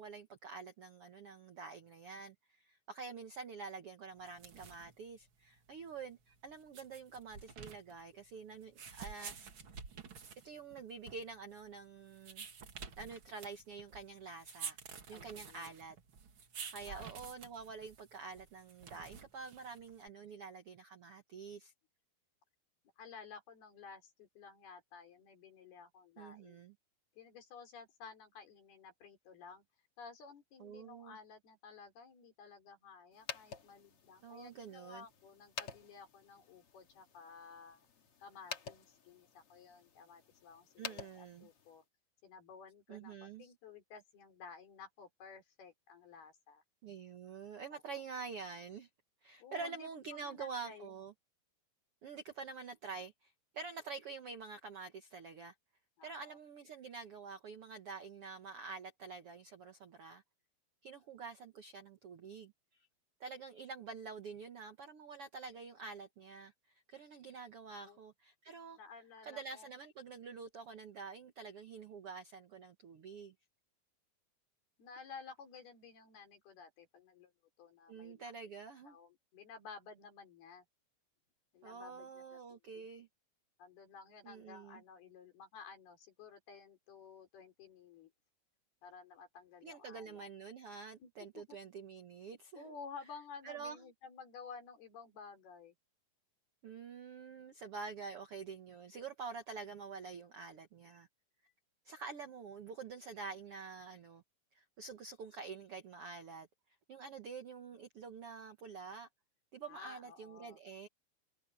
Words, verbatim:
Wala yung pagkaalat ng ano, ng daing na 'yan. O kaya minsan nilalagyan ko ng maraming kamatis. Ayun, alam mong ganda yung kamatis na ilagay kasi nanu ah, ito yung nagbibigay ng ano, ng na-neutralize niya yung kanyang lasa, yung kanyang alat. Kaya oo, nawawala yung pagkaalat ng daing kapag maraming ano, nilalagay na kamatis. Naalala ko nung last week lang yata yun, may binili akong daing. Mhm. Ginugusto ko siya sanang kainin na prito lang. Kaso ang tindi nung Oh. alat niya talaga, hindi talaga kaya kahit maliit lang. Kaya Oh, gano'n? ginawa ko, nagpabili ako ng upo tsaka kamatis. Ginisa ko yun, kamatis, bawang sibuyas at Mm. upo. Sinabawan ko ng Mhm. konting tubig tas yung daing, naku perfect ang lasa. Ayun. Ay ma-try nga 'yan. Pero Oo, alam hindi mo mo ang pa nga ginagawa na-try. ko, hindi ko pa naman na-try, pero na-try ko yung may mga kamatis talaga. Pero alam Oo. mo minsan ginagawa ko yung mga daing na maaalat talaga, yung sobra-sobra, hinuhugasan ko siya ng tubig. Talagang ilang banlaw din yun, ah, para mawala talaga yung alat niya. Gano'n ang ginagawa Oh, ko. Pero naalala kadalasan ko naman 'pag nagluluto ako ng daing talagang hinuhugasan ko ng tubig. naalala ko ganyan din yung nanay ko dati 'pag nagluluto na may Hmm, daing talaga? sabaw, binababad naman niya. Binababad niya sa Oh, tubig. okey. Nandun lang yun hanggang Mm. ano, ilulu mga ano, siguro ten to twenty minutes para na matanggal Uy, ang yung tagal alat. naman nun, ha, ten to twenty minutes. Oo, habang ano, Pero busy siya maggawa ng ibang bagay. Hmm, sabagay okey din yun. Siguro para talaga mawala yung alat niya. Saka alam mo, bukod dun sa daing na ano, gustong-gusto kong kainin kahit maalat, yung ano din, yung itlog na pula. 'Di ba Ah, maalat yung red oo. egg?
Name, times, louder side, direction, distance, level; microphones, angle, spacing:
voice 1, 0.0-9.3 10.4-12.5 13.0-16.0 16.6-21.7 26.2-26.7 30.6-31.2 34.2-35.0 40.8-41.5 42.9-43.5 46.8-48.9 49.2-51.1 52.0-55.5 56.0-60.2 60.8-62.9 63.2-66.5 66.9-68.8 69.2-73.3 77.9-79.0 81.6-83.1 84.2-84.8 89.6-92.7 93.4-93.8 96.6-101.1 101.8-104.2 104.5-106.5 106.9-109.1 109.5-110.9, right 5 dB, 70° right, 1.4 m, -47 dB
sound 1, 4.2-20.1, right 6 dB, 45° right, 1.9 m, -51 dB
voice 2, 15.1-15.7 16.9-17.0 23.0-26.6 27.1-29.6 30.0-37.9 38.2-41.8 42.2-46.6 47.7-48.0 49.4-51.0 56.0-56.4 67.8-68.0 68.8-69.7 74.8-77.3 77.6-78.5 78.8-80.6 81.5-82.9 83.6-88.1 88.8-90.3 91.0-91.6 92.6-95.7 109.7-110.6, left 5 dB, 80° left, 6.1 m, -54 dB
sound 2, 33.1-41.8, left 6 dB, 45° left, 2.5 m, -50 dB
omnidirectional pair, 4.4 m